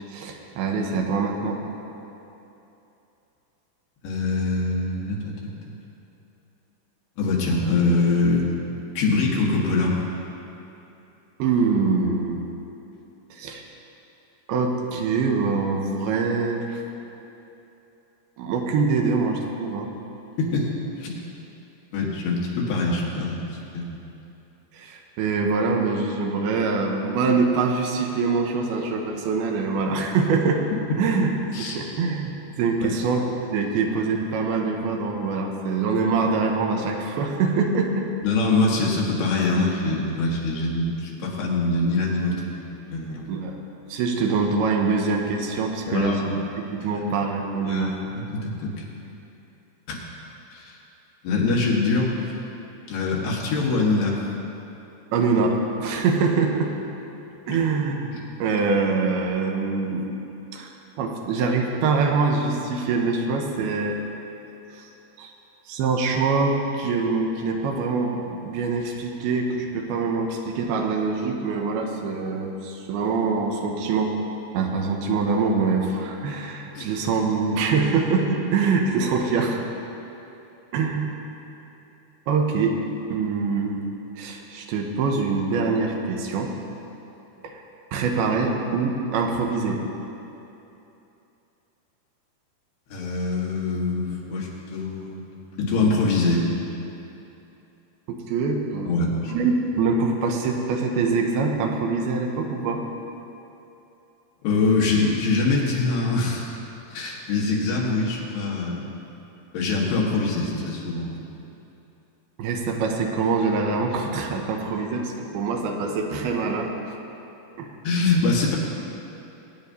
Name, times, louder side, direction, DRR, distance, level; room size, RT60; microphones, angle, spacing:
voice 1, 0.1-1.6 11.4-12.4 13.3-13.6 14.5-16.8 18.4-19.9 24.7-30.6 31.0-32.3 32.6-38.1 43.3-43.6 43.9-46.3 46.7-48.0 55.1-56.7 57.5-60.1 60.5-60.7 61.0-64.0 64.7-64.9 65.2-65.3 65.7-74.2 74.5-79.6 80.7-81.1 82.3-82.8 83.1-83.8 84.2-86.5 87.4-87.6 87.9-89.8 98.1-98.9 99.3-102.8 112.4-116.7 117.6-117.7, right 4 dB, 75° right, 1 dB, 2.7 m, -24 dB
voice 2, 4.0-5.7 7.2-8.5 8.9-10.0 20.4-20.7 21.0-21.3 21.9-23.5 23.7-24.0 30.9-31.0 31.5-31.8 32.8-32.9 38.2-43.3 45.9-46.2 47.7-48.7 49.9-50.0 50.5-50.8 51.2-52.1 52.9-54.2 76.7-76.8 92.9-95.2 95.6-96.5 98.9-99.3 104.4-106.5 106.9-108.8 109.5-111.2 117.8-118.6, left 3 dB, 70° left, -3 dB, 3.5 m, -24 dB
22.0 x 9.0 x 2.7 m, 2.9 s
omnidirectional pair, 4.8 m